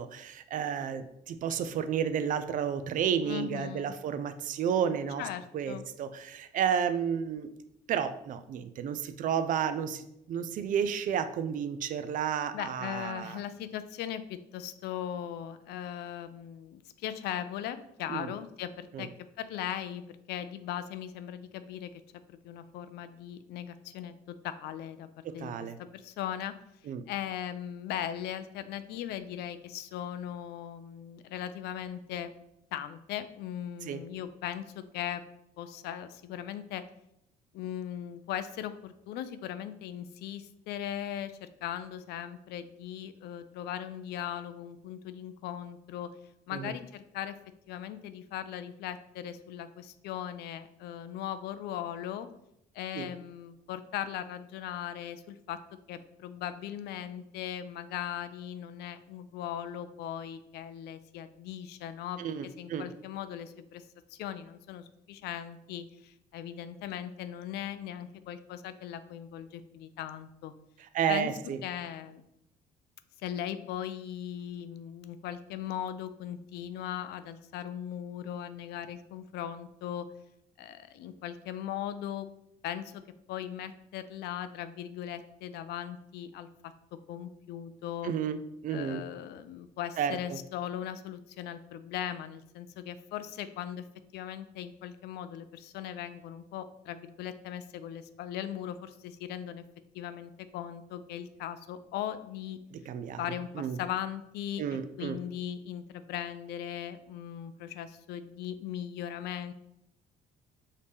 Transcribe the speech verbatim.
Ehm, ti posso fornire dell'altro training, della Mh-mh. formazione, no, su Certo. questo. Ehm, però no, niente, non si trova non si non si riesce a convincerla Beh, ehm, a la situazione è piuttosto, ehm, spiacevole, Mh, chiaro, sia per te mh. che per lei, perché di base mi sembra di capire che c'è proprio una forma di negazione totale da parte di questa Totale. persona. Mh. Ehm, beh, le alternative direi che sono, mhmm, relativamente tante. Mhmm, Sì. io penso che possa sicuramente mhmm, può essere opportuno sicuramente insistere cercando sempre di, uhm, trovare un dialogo, un punto d'incontro, magari Mh-mh. cercare effettivamente di farla riflettere sulla questione, uhm, nuovo ruolo, Sì. ehm, portarla a ragionare sul fatto che probabilmente magari non è un ruolo poi che le si addice, no, perché se Mh, in qualche mh. modo le sue prestazioni non sono sufficienti, evidentemente non è neanche qualcosa che la coinvolge più di tanto. Eh, Penso sì. che se lei poi, mhmm, in qualche modo continua ad alzare un muro, a negare il confronto, ehm, in qualche modo penso che poi metterla, tra virgolette, "davanti al fatto compiuto", Mh-mh, mh-mh. uhm, può essere Certo. solo una soluzione al problema, nel senso che forse quando effettivamente in qualche modo le persone vengono un po', tra virgolette, "messe con le spalle al muro", forse si rendono effettivamente conto che è il caso o di Di fare cambiare. un passo Mh. avanti e Mh, mh. quindi intraprendere un processo di miglioramen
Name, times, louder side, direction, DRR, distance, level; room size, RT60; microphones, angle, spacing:
voice 1, 0.0-5.2 5.5-7.5 7.9-13.4 18.1-18.3 18.9-19.1 25.2-25.8 26.9-27.0 33.9-34.0 46.5-46.7 52.9-53.1 62.2-62.9 70.8-71.6 88.0-89.0 90.0-90.4 102.7-103.3 103.6-103.8 104.6-105.2, right 8 dB, 50° right, 11 dB, 0.4 m, -32 dB
voice 2, 3.3-3.9 5.2-5.8 12.5-19.1 19.4-21.9 22.3-25.1 25.3-25.5 25.8-26.5 27.1-32.3 32.7-35.2 35.6-36.8 37.5-46.1 46.5-47.4 47.7-52.3 52.7-55.6 55.9-62.2 62.6-63.8 64.1-70.5 71.1-71.3 71.6-72.2 73.2-80.1 80.6-82.3 82.6-83.0 83.3-86.5 87.1-88.1 88.7-93.9 94.1-99.6 99.9-102.6 103.2-109.5, left 10 dB, 75° left, 12 dB, 0.4 m, -39 dB
5.0 x 2.8 x 3.4 m, 0.80 s
cardioid pair, 110°, 17 cm